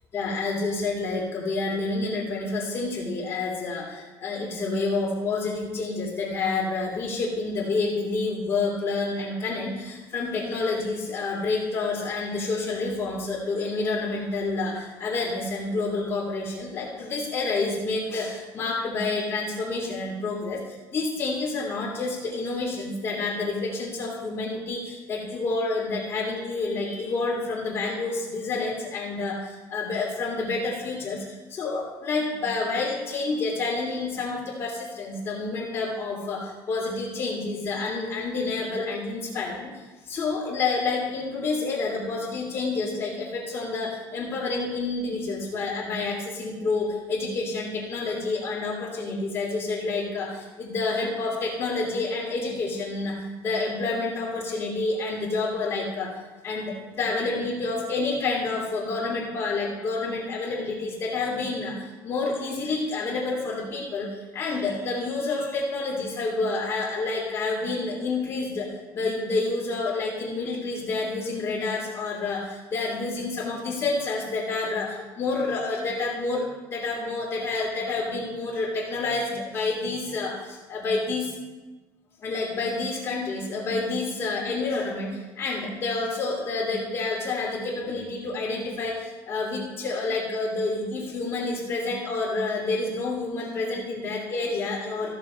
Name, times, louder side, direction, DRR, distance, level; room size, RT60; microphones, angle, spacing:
voice 1, 0.1-68.7 68.9-81.3 82.2-95.1, left 3 dB, 30° left, -8 dB, 2.4 m, -29 dB
15.0 x 6.8 x 4.2 m, 1.2 s
cardioid pair, 165°, 9 cm